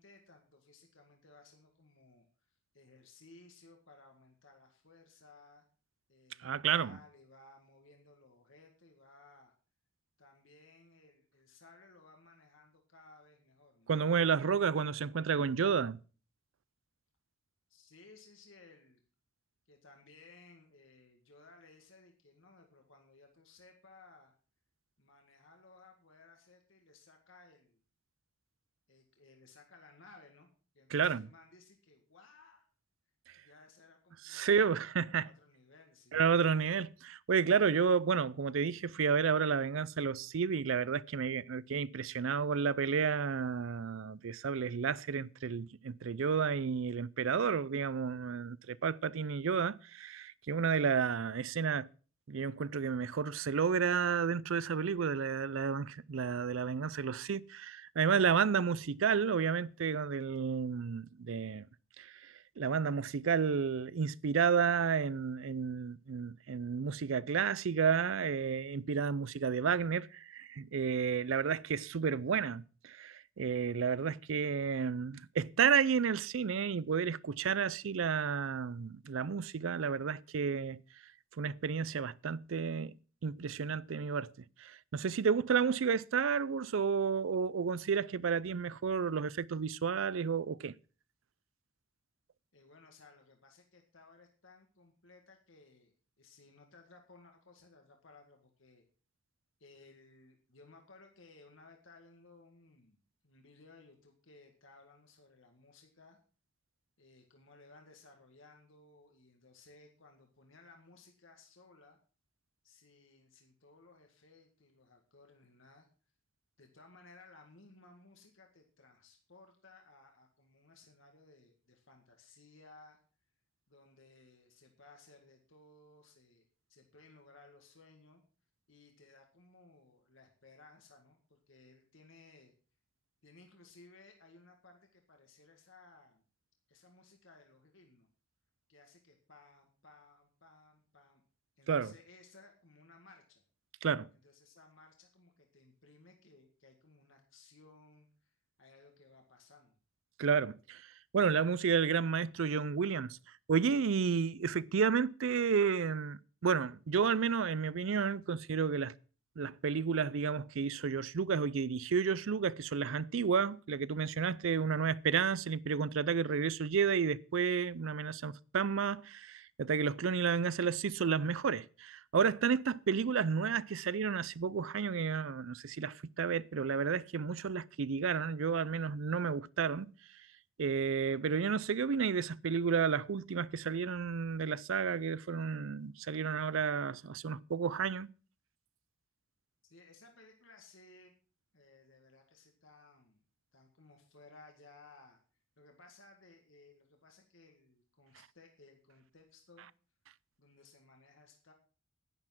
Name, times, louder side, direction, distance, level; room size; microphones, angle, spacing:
voice 1, 0.0-5.7 6.1-9.5 10.2-13.9 17.7-19.0 19.7-24.3 25.0-27.8 28.9-30.5 30.7-32.7 33.4-34.6 35.1-36.2 92.5-98.9 99.6-106.2 107.0-112.0 112.6-115.9 116.6-123.0 123.7-126.4 126.7-128.2 128.7-132.5 133.2-136.2 136.7-138.1 138.7-141.2 141.6-143.4 144.2-149.8 164.3-164.7 189.7-191.1 191.5-193.2 193.5-195.2 195.6-199.7 200.4-201.5, left 3 dB, 80° left, 1.9 m, -60 dB
voice 2, 6.4-7.0 13.9-16.0 30.9-31.3 34.3-35.3 36.1-51.9 52.3-61.7 62.0-80.8 81.4-82.9 83.2-84.3 84.6-90.7 141.7-141.9 143.8-144.1 150.2-150.8 151.1-153.2 153.5-158.9 159.4-179.9 180.6-188.1, right 6 dB, 85° right, 0.5 m, -31 dB
10.5 x 9.9 x 5.9 m
head